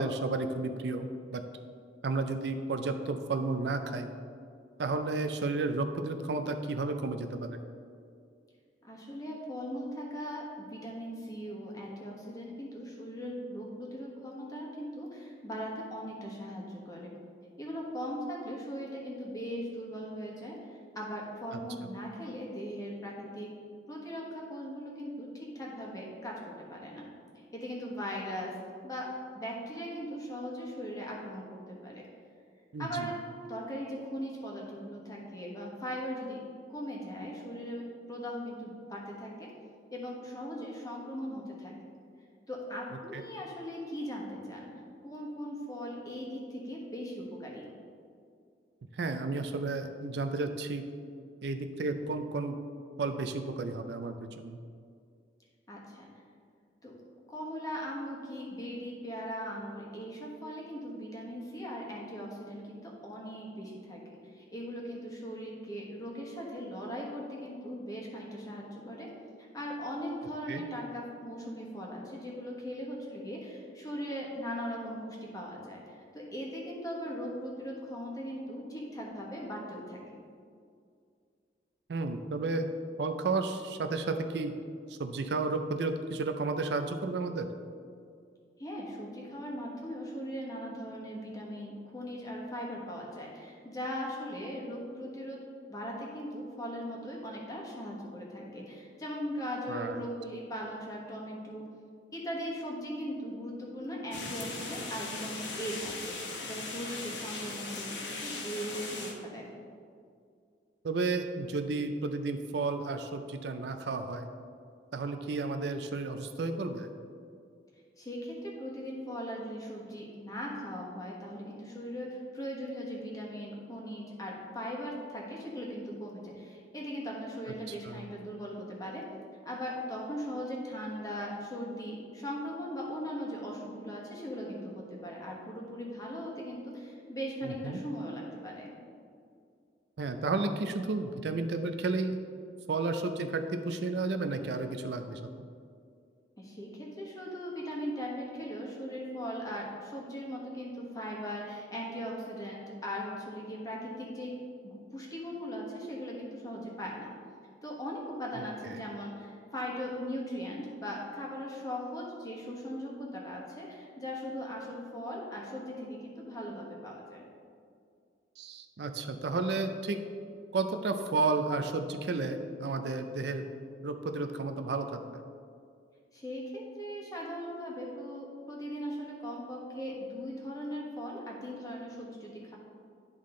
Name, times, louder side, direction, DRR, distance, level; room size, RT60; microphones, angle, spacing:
voice 1, 0.0-1.4 2.0-4.1 4.8-7.6 21.5-21.6 32.7-33.1 43.1-43.2 49.0-50.8 51.4-52.6 53.0-54.6 70.5-70.6 81.9-82.7 83.0-84.5 84.9-87.5 99.7-100.0 110.8-114.3 114.9-116.9 127.7-128.0 137.4-137.8 140.0-142.1 142.7-145.2 158.3-158.4 158.7-158.8 168.4-170.0 170.5-173.5 173.8-175.2, right 3 dB, 70° right, 7 dB, 0.4 m, -32 dB
voice 2, 8.8-17.1 17.6-23.5 23.9-27.0 27.3-28.5 28.8-29.1 29.3-32.0 32.8-33.1 33.5-36.4 36.7-39.5 39.9-41.7 42.5-44.7 45.0-47.7 55.7-56.1 56.8-56.9 57.3-69.1 69.4-80.2 88.6-95.4 95.7-101.6 102.1-109.5 118.0-129.0 129.4-138.7 146.4-154.3 154.6-157.1 157.6-167.2 176.1-182.6, equal, 20° left, -2 dB, 1.2 m, -39 dB
sound 1, 104.1-109.1, left 3 dB, 90° left, 0.9 m, -39 dB
10.5 x 3.7 x 3.7 m, 2.2 s
head